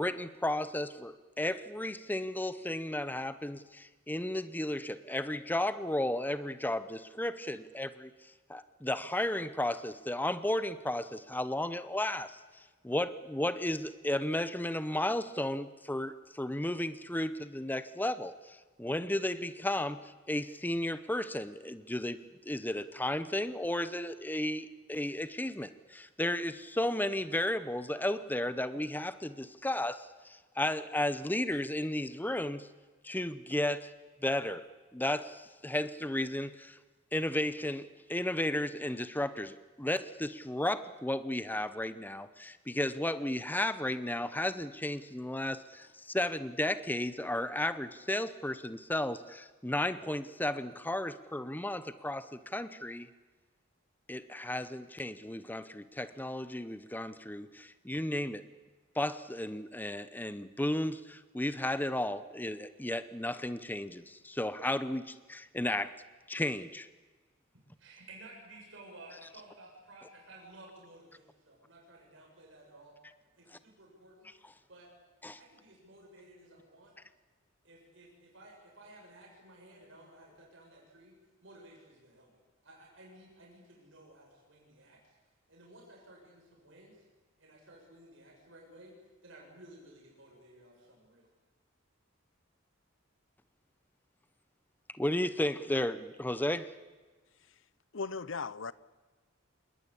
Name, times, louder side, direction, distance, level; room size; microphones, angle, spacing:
voice 1, 0.0-8.1 8.5-12.4 12.8-32.7 33.0-33.9 34.2-34.7 34.9-36.8 37.1-53.1 54.1-58.4 59.0-65.9 66.3-66.9 74.4-74.5 75.2-75.4 94.9-96.7, left 1 dB, 10° left, 0.8 m, -34 dB
voice 2, 67.8-72.9 73.3-74.3 74.7-74.9 75.4-76.9 77.6-81.1 81.4-85.2 85.5-87.0 87.4-89.0 89.2-91.3, right 1 dB, 65° right, 7.6 m, -55 dB
voice 3, 97.9-98.7, left 4 dB, 65° left, 0.7 m, -37 dB
27.0 x 20.5 x 8.6 m
head